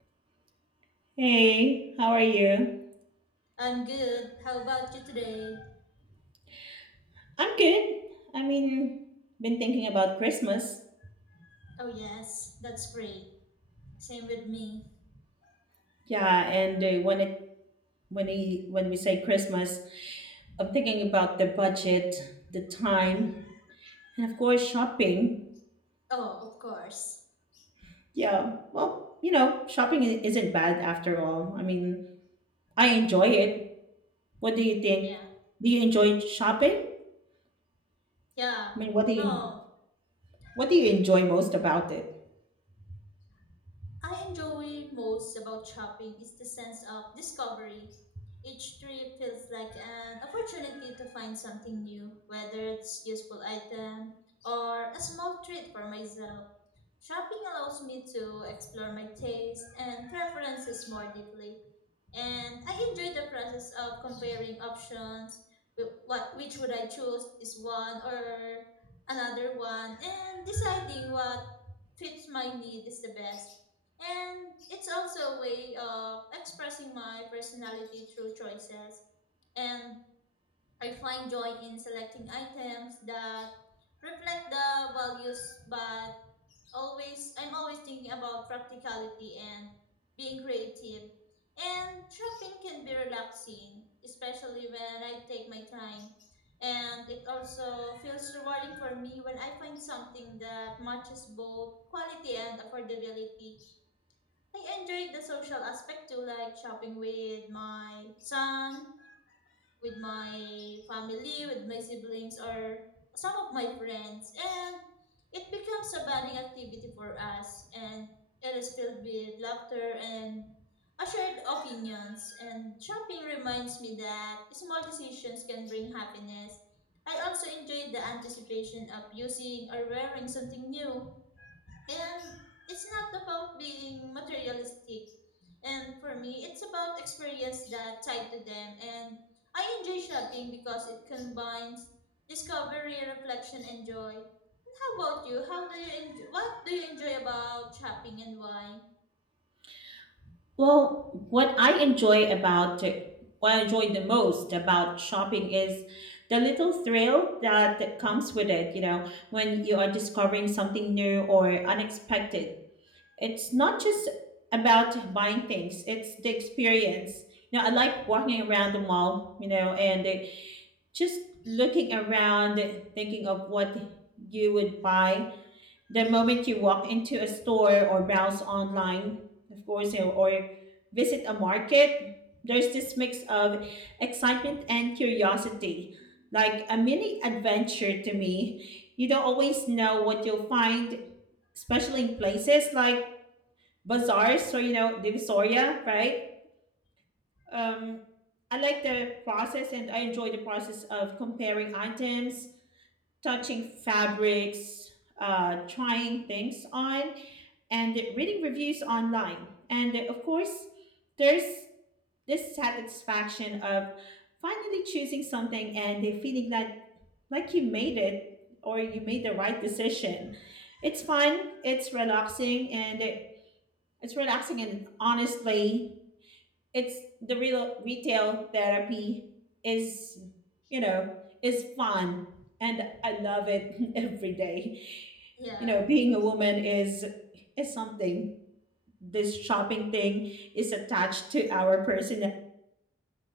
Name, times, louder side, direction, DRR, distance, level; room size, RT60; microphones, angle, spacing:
voice 1, 1.2-2.7 6.5-6.8 7.4-7.8 8.3-8.9 9.4-10.7 16.1-17.3 18.1-23.3 23.8-25.4 28.2-28.9 29.2-32.0 32.8-33.5 34.4-35.0 35.6-36.8 38.8-39.4 40.6-42.0 149.7-150.0 150.6-150.9 151.3-152.9 153.4-162.5 163.2-164.1 164.5-167.1 167.5-170.6 170.9-171.2 171.4-173.8 174.2-175.2 175.9-179.2 179.7-180.4 180.9-182.1 182.4-185.8 186.3-191.0 191.7-193.0 193.8-196.1 197.5-198.0 198.5-200.6 200.9-202.3 203.2-204.5 204.8-204.9 205.2-207.4 207.7-210.5 211.2-211.4 212.3-214.1 214.4-216.7 217.3-218.1 218.6-223.1 224.0-225.8 226.7-226.8 227.2-229.2 229.6-230.3 230.7-231.1 231.4-232.2 232.6-235.1 235.6-237.1 237.6-238.3 239.0-242.3, right 1 dB, 25° right, 4 dB, 1.0 m, -27 dB
voice 2, 3.6-5.7 11.7-13.2 14.0-14.9 20.5-20.6 22.8-23.5 23.9-24.4 26.1-27.2 27.5-27.7 35.0-35.3 38.4-38.7 39.2-39.6 40.4-40.6 44.0-47.9 48.4-54.1 54.4-56.4 57.0-61.5 62.1-65.4 65.8-68.6 69.1-71.4 72.0-73.6 74.0-78.9 79.6-79.9 80.8-83.5 84.0-86.1 86.7-89.7 90.2-91.1 91.6-96.1 96.6-103.7 104.5-109.4 109.8-112.8 113.1-114.8 115.3-118.1 118.4-120.5 121.0-126.5 127.1-131.1 131.4-135.0 135.6-139.2 139.5-141.8 142.3-144.2 144.7-148.8 162.9-163.2 171.5-171.6 220.6-220.9 235.4-235.9, left 2 dB, 65° left, 3 dB, 1.8 m, -38 dB
17.5 x 6.2 x 2.5 m, 0.77 s
head